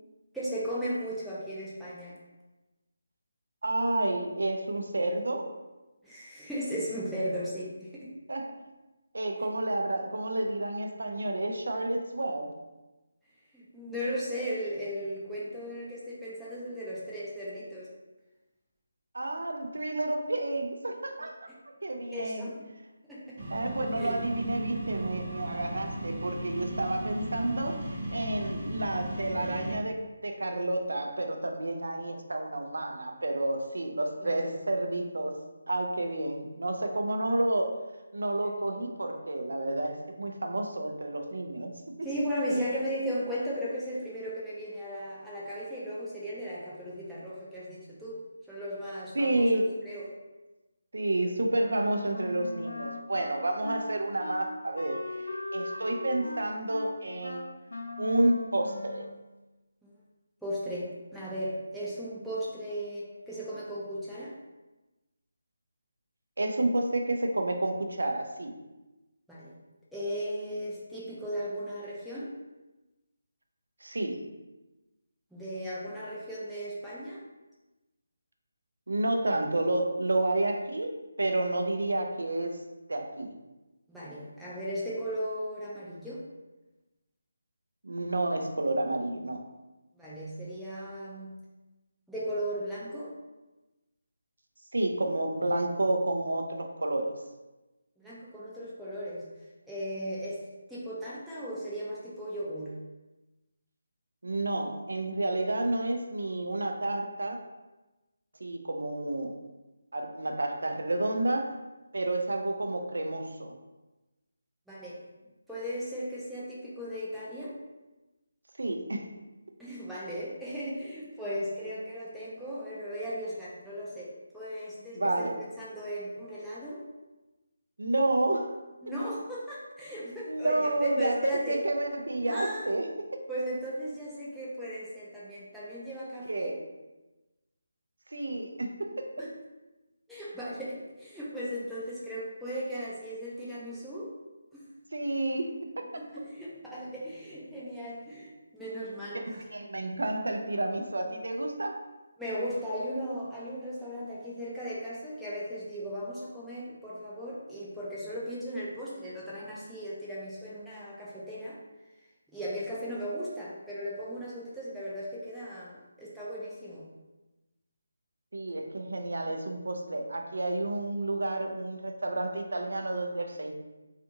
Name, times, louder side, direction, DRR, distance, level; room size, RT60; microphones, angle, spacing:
voice 1, 0.3-2.1 6.0-8.1 13.5-17.9 22.1-22.5 23.1-23.4 23.9-24.2 34.2-34.6 42.0-50.0 59.8-59.9 60.4-64.3 69.3-69.5 69.9-72.3 75.3-77.2 83.9-86.2 89.9-91.4 92.1-93.1 98.0-99.2 99.7-100.4 100.7-102.7 114.7-115.0 115.5-117.5 119.6-126.8 128.8-131.6 132.3-132.7 133.3-136.6 139.2-139.3 140.1-144.1 144.5-144.6 145.9-149.2 152.2-161.6 162.3-166.8, equal, ahead, -10 dB, 0.4 m, -36 dB
voice 2, 3.6-5.5 8.3-8.6 9.1-12.5 19.1-21.5 21.8-22.6 23.5-27.8 28.1-35.4 35.7-37.8 38.1-42.1 49.1-49.8 50.9-55.0 55.5-57.5 58.0-59.0 66.4-68.5 73.8-74.2 78.9-82.6 82.9-83.4 87.8-89.5 94.7-97.2 104.2-107.4 108.4-109.4 109.9-111.5 111.9-113.6 118.6-119.2 125.0-125.4 127.8-128.5 130.3-133.2 136.3-136.6 138.1-139.3 144.9-145.9 149.1-151.8 168.3-173.5, right 1 dB, 70° right, 4 dB, 0.4 m, -30 dB
sound 1, 23.4-29.7, right 1 dB, 35° right, 0.9 m, -36 dB
Wind instrument woodwind instrument, 51.6-59.2, left 1 dB, 75° left, 0.5 m, -39 dB
2.6 x 2.5 x 2.7 m, 1.1 s
figure-of-eight pair, 155°, 0 cm